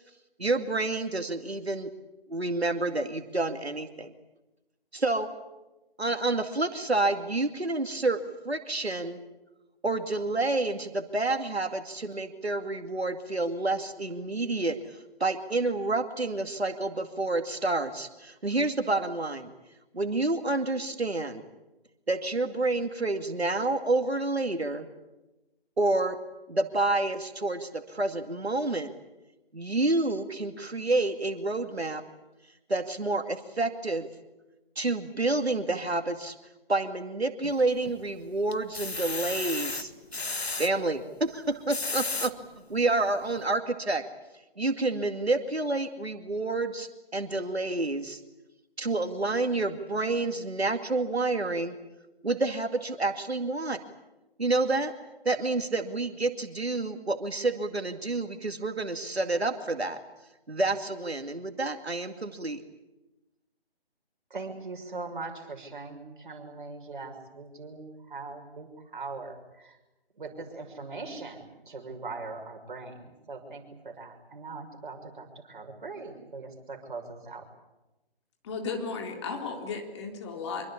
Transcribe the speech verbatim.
Your brain doesn't even remember that you've done anything. So on, on the flip side, you can insert friction or delay into the bad habits to make their reward feel less immediate by interrupting the cycle before it starts. And here's the bottom line. When you understand that your brain craves now over later, or the bias towards the present moment, you can create a roadmap that's more effective to building the habits by manipulating rewards and delays. Family, we are our own architect. You can manipulate rewards and delays to align your brain's natural wiring with the habits you actually want. You know that? That means that we get to do what we said we're going to do because we're going to set it up for that. That's a win. And with that, I am complete. Thank you so much for sharing, Kimberly. Yes, we do have the power with this information to rewire our brain. So thank you for that. And now I'd like to go out to Doctor Carla Briggs, so just to close us out. Well, good morning. I won't get into a lot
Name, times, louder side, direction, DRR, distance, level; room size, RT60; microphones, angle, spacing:
voice 1, 0.4-1.9 2.3-4.1 4.9-5.3 6.0-8.2 8.4-9.2 9.8-19.5 19.9-21.4 22.1-24.9 25.8-26.2 26.5-28.9 29.5-32.0 32.7-34.1 34.8-36.3 36.7-39.9 40.6-42.3 42.7-44.0 44.6-48.2 48.8-51.8 52.2-53.8 54.4-54.9 55.2-60.0 60.5-62.6, right 2 dB, 85° right, 7 dB, 2.4 m, -29 dB
sound 1, 37.4-38.0 38.5-40.7 41.5-42.3 42.9-43.0 43.4-43.5, left 3 dB, 85° left, 1.6 m, -33 dB
voice 2, 64.3-68.7 68.9-69.7 70.2-77.4, right 3 dB, 55° right, 4 dB, 6.2 m, -41 dB
voice 3, 78.4-80.7, left 4 dB, 25° left, 3 dB, 3.7 m, -35 dB
25.5 x 23.5 x 8.6 m, 1.0 s
figure-of-eight pair, 150°, 31 cm